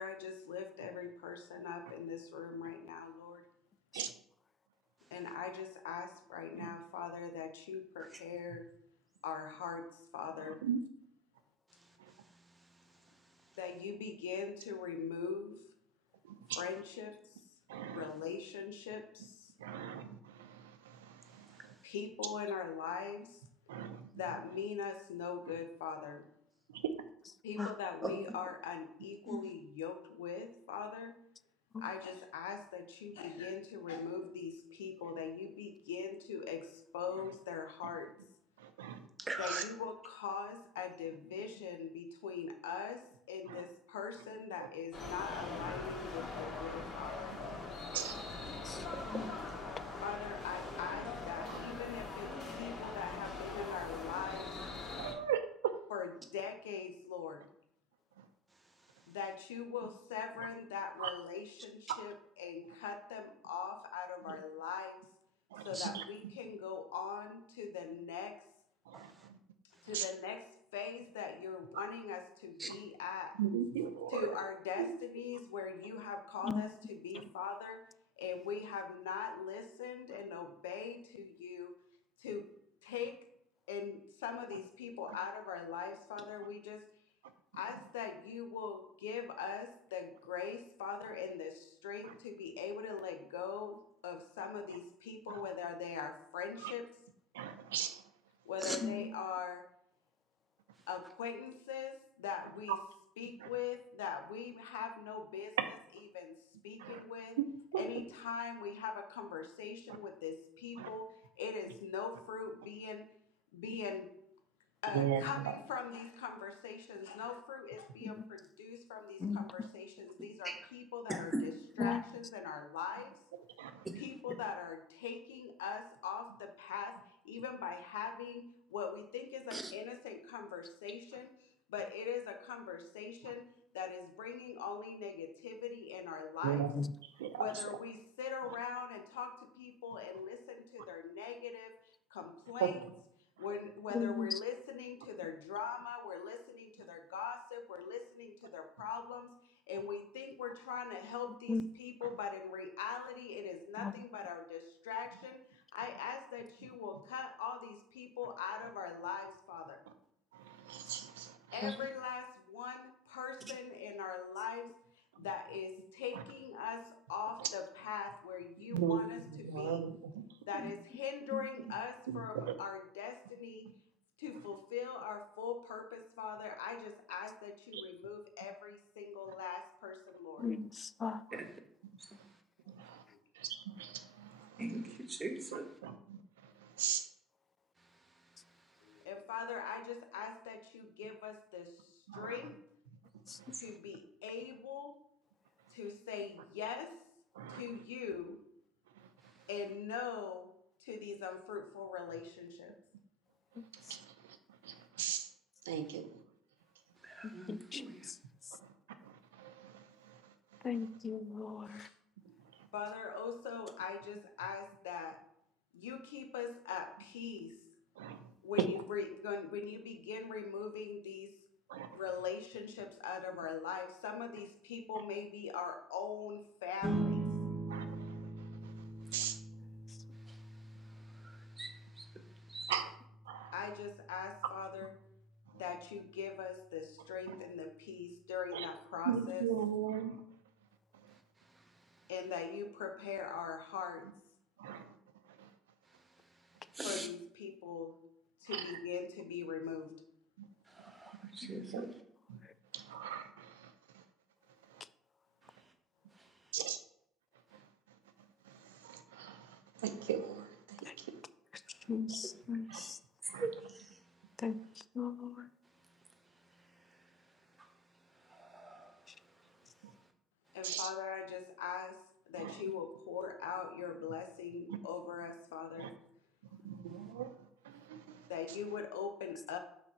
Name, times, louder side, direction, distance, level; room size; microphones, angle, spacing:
voice 1, 0.0-3.4 5.1-8.7 9.2-10.6 13.6-15.6 16.6-17.4 17.9-19.5 21.8-23.4 24.1-26.2 27.4-31.1 31.8-38.1 39.4-43.0 43.3-47.3 50.0-54.5 55.9-57.4 59.1-65.0 65.6-68.4 69.8-70.5 70.7-73.3 74.1-77.8 78.2-81.7 82.2-82.4 82.8-83.2 83.7-86.8 87.5-96.9 98.4-99.6 100.9-102.8 103.2-105.8 106.1-106.4 106.6-107.4 107.8-113.1 113.5-114.1 114.8-123.1 123.9-128.4 128.7-133.4 133.7-136.7 137.4-142.8 143.4-149.3 149.7-159.8 161.5-164.7 165.2-169.9 170.5-173.7 174.2-180.5 188.8-192.5 193.6-194.9 195.7-196.9 197.5-198.4 199.5-200.5 200.8-202.7 211.7-211.9 212.7-215.2 215.7-217.6 218.4-221.3 221.9-227.3 233.5-234.9 235.5-239.5 242.1-244.1 246.8-248.0 248.4-249.9 270.5-272.0 272.3-275.9 278.3-279.6, left 7 dB, 85° left, 0.7 m, -42 dB
voice 2, 17.7-18.1 19.6-21.4 23.7-24.1 26.7-26.9 38.6-39.0 39.5-39.6 43.5-43.6 47.9-48.1 55.0-55.7 61.0-61.1 64.3-64.4 65.5-65.7 65.9-66.0 68.9-69.4 69.9-70.0 72.7-72.8 73.4-74.3 74.8-74.9 92.0-92.1 95.3-95.4 96.6-96.7 97.3-98.0 103.4-103.5 106.8-107.0 107.4-107.5 107.7-107.8 110.8-110.9 114.9-115.2 123.6-123.8 136.4-136.7 137.2-137.5 142.6-142.7 160.3-161.7 168.7-169.0 169.4-170.2 172.1-172.5 177.7-177.8 181.3-181.4 182.7-183.0 183.4-184.7 185.8-186.2 186.8-187.1 192.1-192.4 197.4-197.6 203.9-204.0 204.6-205.3 205.7-206.2 209.0-210.2 218.0-218.2 221.7-221.9 227.7-228.1 229.1-229.4 232.7-232.9 233.3-233.5 238.5-238.7 239.1-240.2 244.6-244.8 245.4-245.5 248.5-248.6 251.4-251.9 252.3-252.4 252.7-253.7 256.5-256.8 258.8-259.5 259.8-261.1 262.7-262.8 263.3-263.5 269.8-269.9 270.6-270.9 272.4-272.6 275.8-275.9 276.6-277.3 277.7-278.2, right 9 dB, 85° right, 0.5 m, -38 dB
voice 3, 39.2-39.6 48.1-48.2 48.7-49.2 65.7-65.9 68.9-69.0 72.6-72.7 98.6-98.8 120.4-120.6 121.1-121.4 123.8-124.0 129.5-129.7 170.6-170.7 182.0-182.1 184.6-185.7 207.0-208.0 231.6-231.7 232.0-232.1 232.5-232.7 246.7-247.1 250.8-251.9 262.7-262.9 263.4-263.5 268.4-268.9, right 2 dB, 20° right, 1.4 m, -41 dB
sound 1, 44.9-55.1, left 3 dB, 55° left, 2.2 m, -43 dB
voice 4, 48.6-49.3 76.4-76.6 98.8-99.1 119.2-119.5 121.8-122.0 136.7-136.9 143.9-144.4 151.5-151.6 153.8-154.0 161.6-161.7 171.3-171.4 180.4-181.2 193.3-193.4 203.6-204.0 207.2-208.2 210.6-211.9 229.9-230.0 252.4-252.5 260.8-260.9 261.5-261.6 261.9-263.0 264.4-265.5 269.1-269.2, left 5 dB, 40° left, 0.4 m, -39 dB
sound 2, 226.8-237.6, right 2 dB, 5° left, 1.7 m, -43 dB
5.9 x 4.1 x 5.7 m
hypercardioid pair, 60°, 0 cm